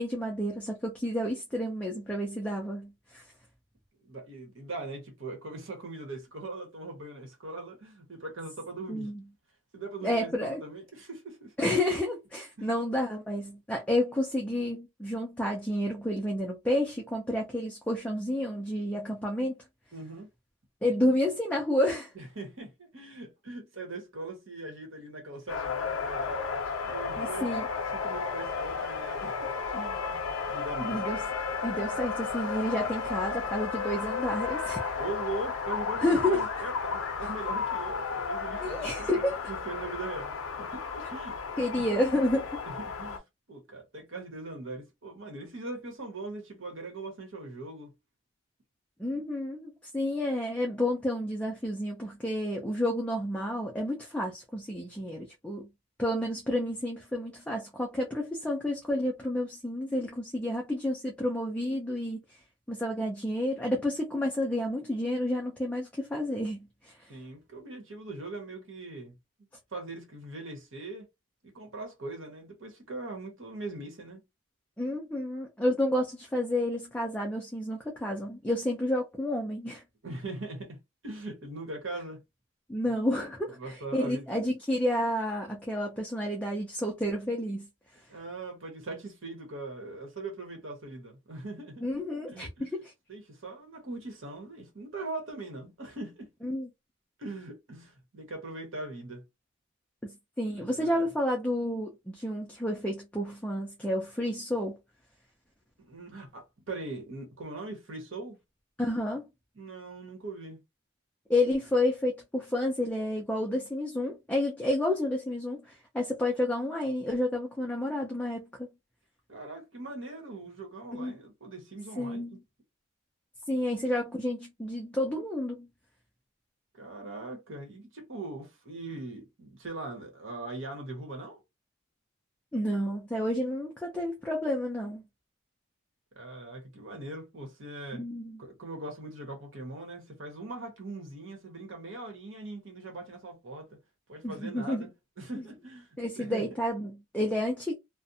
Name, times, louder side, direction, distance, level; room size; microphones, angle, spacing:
voice 1, 0.0-3.2 8.9-9.2 10.0-10.6 11.6-19.6 20.8-22.1 27.2-27.7 30.8-31.2 31.6-34.9 36.0-36.4 38.6-39.4 41.6-42.6 49.0-55.7 56.0-62.2 62.7-67.1 74.8-79.8 82.7-87.7 91.8-92.9 96.4-96.7 100.0-104.8 108.8-109.2 111.3-118.7 120.9-121.2 122.0-122.4 123.5-125.7 132.5-135.0 138.0-138.4 144.2-144.9 146.0-147.8, left 1 dB, 5° left, 0.4 m, -30 dB
voice 2, 4.0-9.1 9.7-11.5 12.6-12.7 19.9-20.3 22.1-26.4 26.8-27.5 27.9-31.0 35.0-39.1 39.5-41.8 42.7-43.2 43.5-47.9 67.1-69.2 69.7-71.1 71.4-74.2 80.0-82.2 83.6-84.3 88.1-91.9 92.3-92.8 93.1-96.3 97.2-99.2 100.6-101.0 105.8-108.4 109.5-110.6 119.3-122.2 123.5-123.6 126.7-131.4 136.1-138.0 138.4-143.8 144.1-144.9 145.2-145.9 146.2-146.4, right 2 dB, 65° right, 1.1 m, -41 dB
sound 1, 25.5-43.2, left 5 dB, 80° left, 0.5 m, -33 dB
2.5 x 2.1 x 2.6 m
head